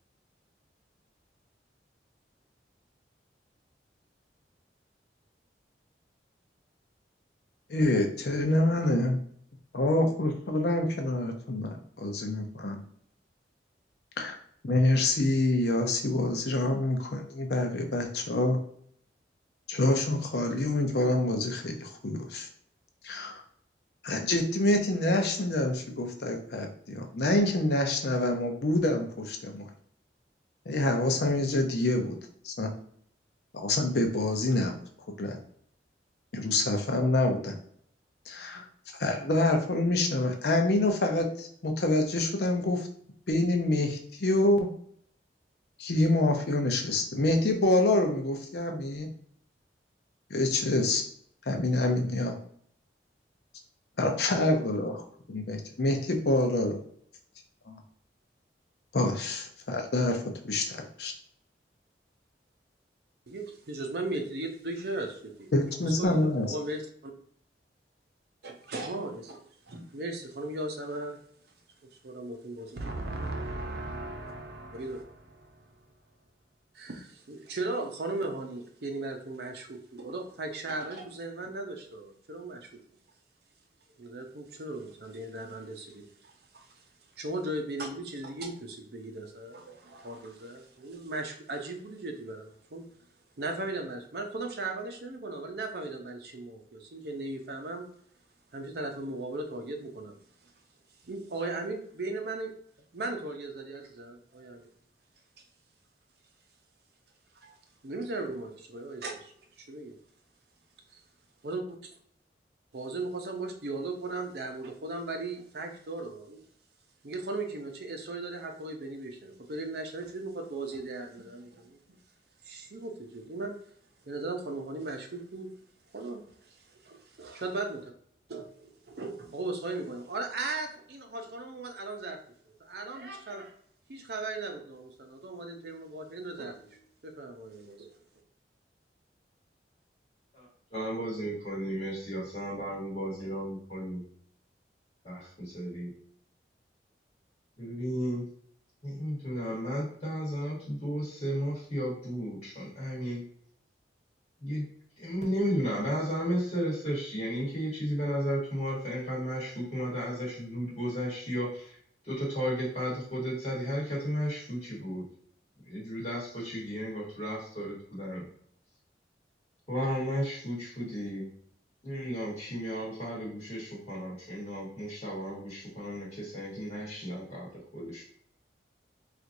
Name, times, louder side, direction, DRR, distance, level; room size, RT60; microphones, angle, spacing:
voice 1, 7.7-9.2 9.7-12.8 14.2-14.4 14.6-18.6 19.7-22.5 23.0-23.4 24.0-29.7 30.7-32.2 32.4-32.7 33.5-34.7 35.2-35.4 36.3-37.6 38.3-38.6 38.9-42.9 43.3-44.7 45.8-49.1 50.3-51.0 51.5-52.3 54.0-55.0 55.3-56.8 57.7-57.8 58.9-61.1 65.5-66.5, left 2 dB, 65° left, 4 dB, 0.6 m, -27 dB
voice 2, 63.3-65.5 65.8-67.1 68.4-71.2 72.0-75.7 76.7-82.7 84.0-86.8 87.2-92.9 93.4-97.8 98.5-100.2 101.0-102.5 102.9-104.7 107.4-107.6 107.8-109.3 109.6-109.9 111.4-111.9 112.7-116.4 117.0-122.0 122.4-123.6 124.0-125.5 125.9-126.5 126.8-127.9 128.3-132.2 132.4-133.6 133.9-137.9, right 2 dB, 60° right, 4 dB, 0.6 m, -37 dB
voice 3, 140.3-144.0 145.0-145.9 147.6-148.3 148.8-153.2 154.4-154.7 155.0-161.8 162.0-165.1 165.6-168.3 169.7-171.3 171.8-178.0, equal, 40° left, -5 dB, 1.1 m, -34 dB
4.3 x 2.5 x 2.6 m, 0.62 s
head